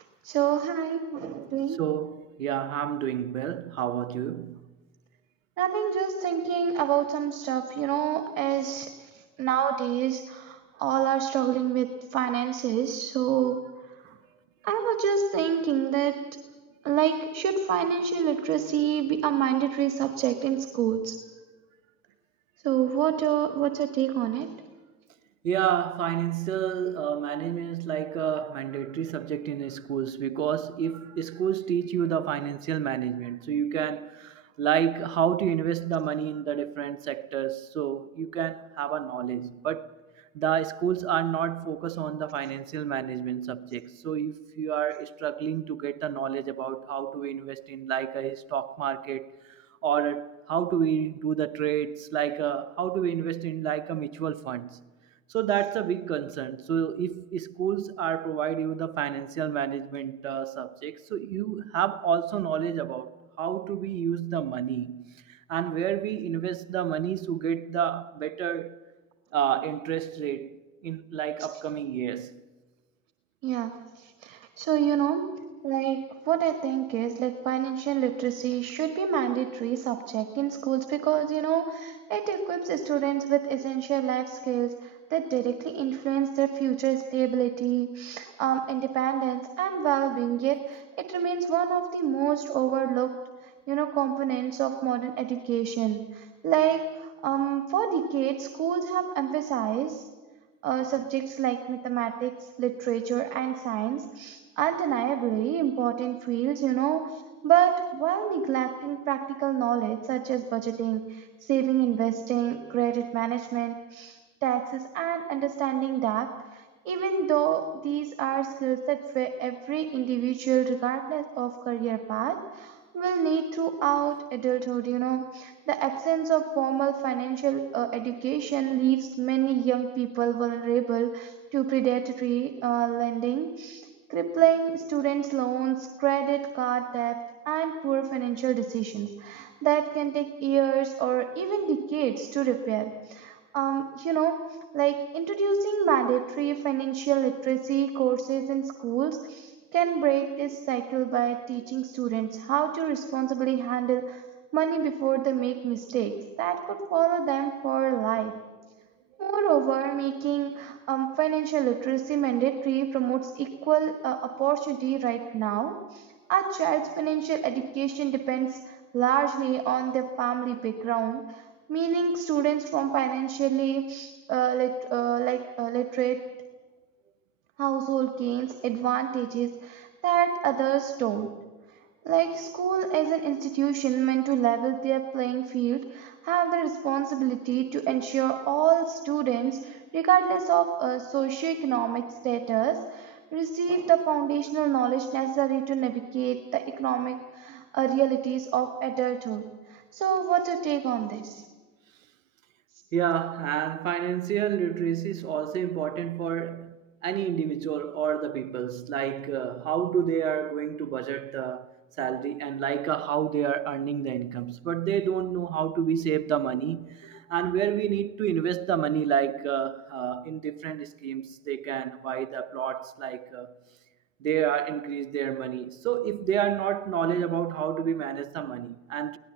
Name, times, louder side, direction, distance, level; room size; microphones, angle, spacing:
voice 1, 0.0-1.8 5.6-13.6 14.0-14.1 14.6-16.2 16.8-21.2 22.6-24.5 71.4-71.5 73.4-73.7 73.9-75.2 75.6-93.1 93.4-100.0 100.6-137.2 137.4-154.2 154.5-156.1 156.4-158.3 159.2-176.2 177.6-181.3 182.0-199.4 199.7-201.4, right 10 dB, 65° right, 1.6 m, -27 dB
voice 2, 1.7-4.6 25.4-39.9 40.3-49.6 49.8-54.8 55.3-68.8 69.3-72.4 202.9-211.7 212.0-223.5 224.2-229.2, right 9 dB, 85° right, 0.7 m, -29 dB
24.0 x 18.0 x 7.9 m
hypercardioid pair, 65°, 38 cm